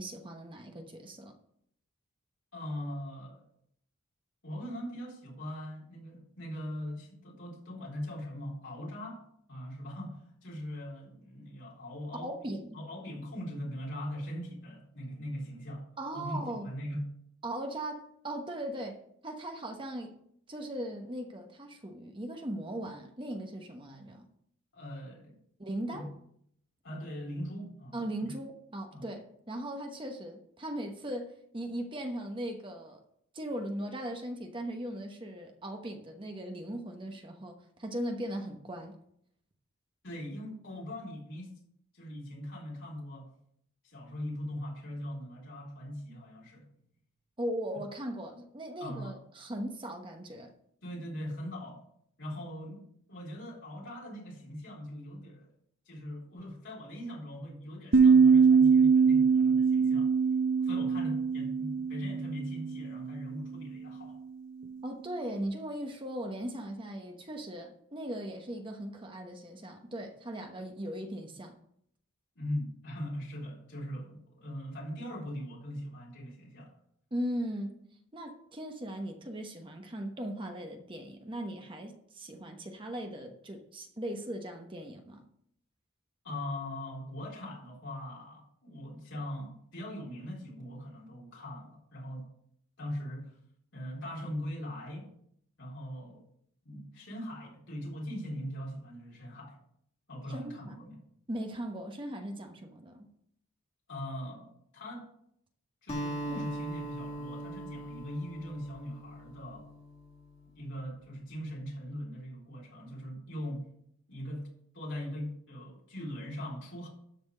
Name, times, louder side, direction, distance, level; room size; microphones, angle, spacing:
voice 1, 0.0-1.3 12.2-12.8 16.0-16.7 17.4-20.2 20.5-24.3 25.6-26.1 27.9-33.0 33.3-38.9 47.4-50.5 64.8-71.6 77.1-77.7 78.1-85.2 100.3-100.7 101.3-103.1, right 1 dB, 25° right, 1.0 m, -38 dB
voice 2, 2.5-3.4 4.4-9.2 9.5-12.3 12.7-15.8 16.1-17.1 24.7-25.4 25.9-26.1 26.8-28.3 28.9-29.0 40.0-41.5 41.9-43.3 43.8-46.6 48.8-49.2 50.8-51.8 52.2-52.8 53.1-55.5 55.9-60.1 60.6-64.2 72.4-76.7 86.2-92.3 92.8-93.3 93.7-95.1 95.6-96.2 96.6-99.6 100.1-101.0 103.9-105.1 105.8-109.7 110.5-113.7 114.1-114.5 114.7-116.9, equal, 60° left, 4.0 m, -40 dB
sound 1, 57.9-63.1, right 5 dB, 60° right, 0.6 m, -23 dB
Acoustic guitar, 105.9-110.4, right 1 dB, 30° left, 2.0 m, -40 dB
12.5 x 4.3 x 6.6 m
head